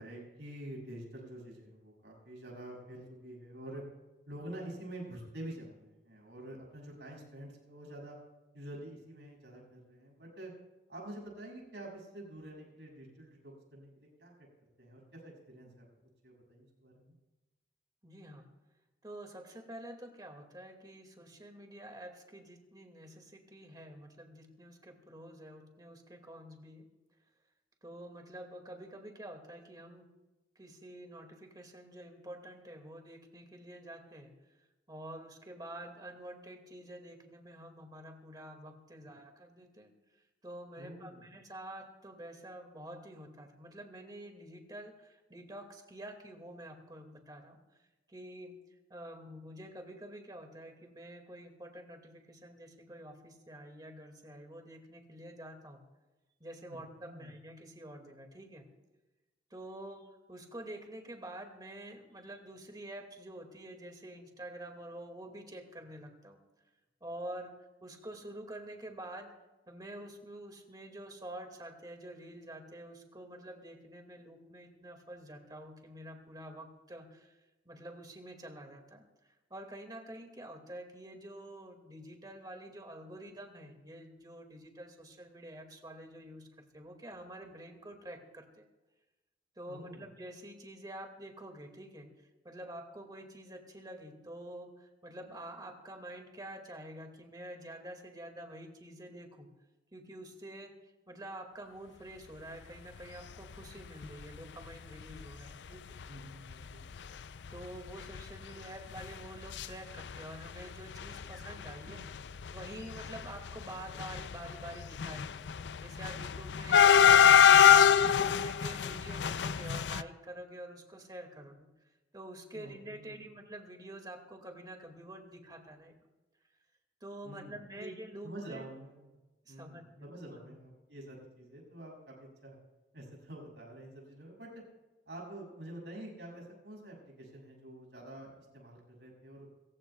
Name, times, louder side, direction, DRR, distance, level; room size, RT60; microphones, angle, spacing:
voice 1, 0.0-3.8 4.3-8.2 8.5-10.5 10.9-14.3 14.8-15.8 16.2-17.1 40.8-41.2 56.7-56.8 57.0-57.3 89.7-90.0 106.1-106.9 111.8-112.1 122.5-123.2 127.2-127.9 128.2-129.1 129.5-132.6 132.9-134.6 135.1-139.5, right 1 dB, 75° right, -1 dB, 6.6 m, -47 dB
voice 2, 18.0-18.5 19.0-26.9 27.8-30.1 30.6-34.3 34.9-39.9 40.4-47.6 48.1-48.6 48.9-55.8 56.4-58.6 59.5-66.4 67.0-67.5 67.8-69.3 69.7-77.3 77.7-79.0 79.5-88.7 89.6-92.1 92.4-99.5 99.9-100.7 101.1-106.0 107.5-112.0 112.5-115.4 115.8-121.7 122.1-125.9 127.0-128.7 129.4-130.5, right 1 dB, 25° right, 4 dB, 2.1 m, -48 dB
Shuttle-Train-Passing, 104.0-104.2 104.7-104.8 105.0-105.2 106.0-106.1 106.5-106.7 107.0-107.1 107.4-109.7 109.9-110.6 110.9-120.0, left 8 dB, 85° left, 0.4 m, -25 dB
29.0 x 15.5 x 2.3 m, 1.1 s
head